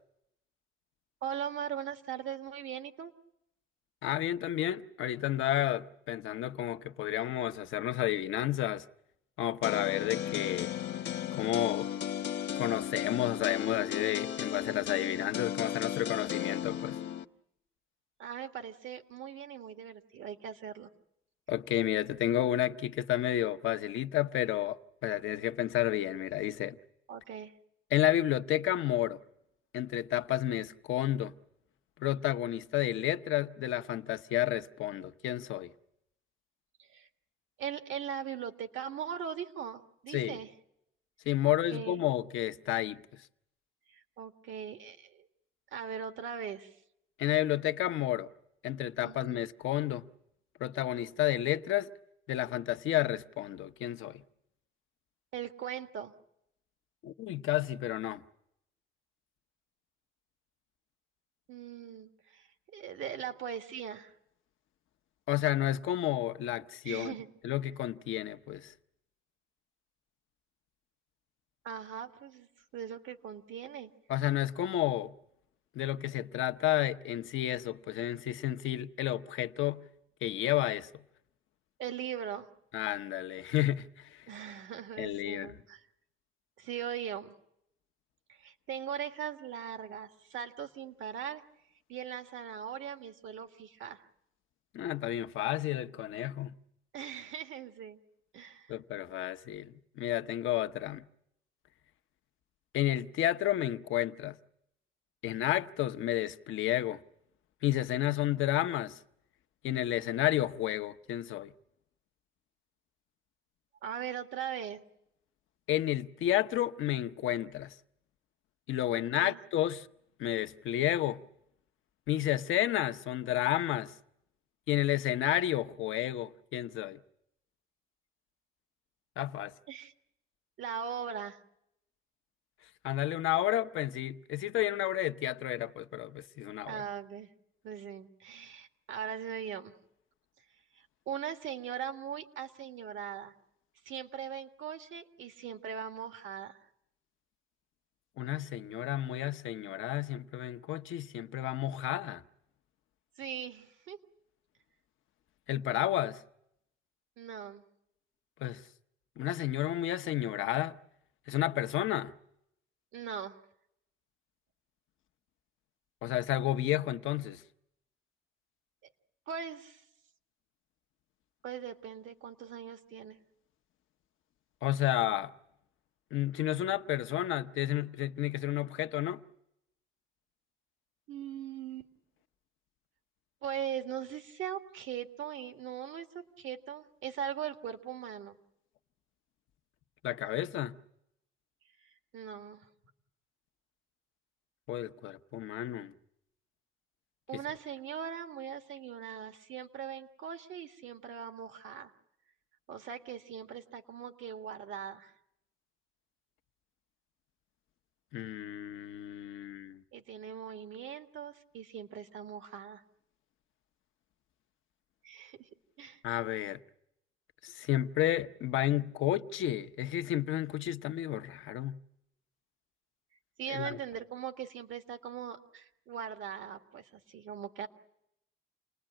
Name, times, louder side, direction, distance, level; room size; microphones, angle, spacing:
voice 1, 1.2-3.1 18.2-20.9 27.1-27.5 36.8-37.1 37.6-40.5 41.4-42.0 43.9-45.3 45.7-46.8 49.0-49.4 55.3-56.1 61.5-64.1 66.8-67.3 71.7-72.5 72.7-73.9 81.8-82.5 84.3-85.8 86.6-87.3 88.3-91.4 91.9-94.1 96.9-98.0 98.3-98.7 113.8-114.8 118.9-119.4 129.7-129.9 130.6-131.4 136.7-137.3 137.6-139.7 141.1-143.3 143.9-146.6 153.2-154.0 157.2-157.6 162.9-163.4 169.3-169.8 171.4-173.2 181.1-181.9 183.4-188.4 192.1-192.6 197.3-201.9 202.7-205.1 209.9-212.8 215.0-215.5 215.8-216.0 223.4-227.7, right 8 dB, 80° right, 1.9 m, -40 dB
voice 2, 4.0-8.8 9.4-10.7 11.3-11.9 12.6-17.0 21.5-26.8 27.9-29.2 29.7-31.3 32.0-35.7 40.1-40.4 41.3-43.0 47.2-48.3 48.6-50.0 50.6-51.9 52.3-54.2 57.0-58.2 65.3-67.1 67.4-68.7 74.1-75.1 75.7-79.8 80.2-81.0 82.7-84.3 85.0-85.6 94.7-96.5 98.7-101.0 102.7-104.4 105.2-107.0 107.6-109.0 109.6-111.5 115.7-117.7 118.7-119.9 120.2-121.2 122.1-123.9 124.7-127.0 129.2-129.5 132.8-136.8 148.2-152.2 155.5-156.2 158.4-158.6 159.2-160.7 161.3-162.1 166.0-167.4 174.6-175.3 176.1-179.2 190.0-190.8 194.7-195.9 208.1-209.8 216.0-216.6 217.4-221.8 223.5-223.8, left 13 dB, 85° left, 0.9 m, -31 dB
sound 1, 9.6-17.2, left 10 dB, 65° left, 1.2 m, -35 dB
29.5 x 20.0 x 8.9 m
cardioid pair, 90°, 20 cm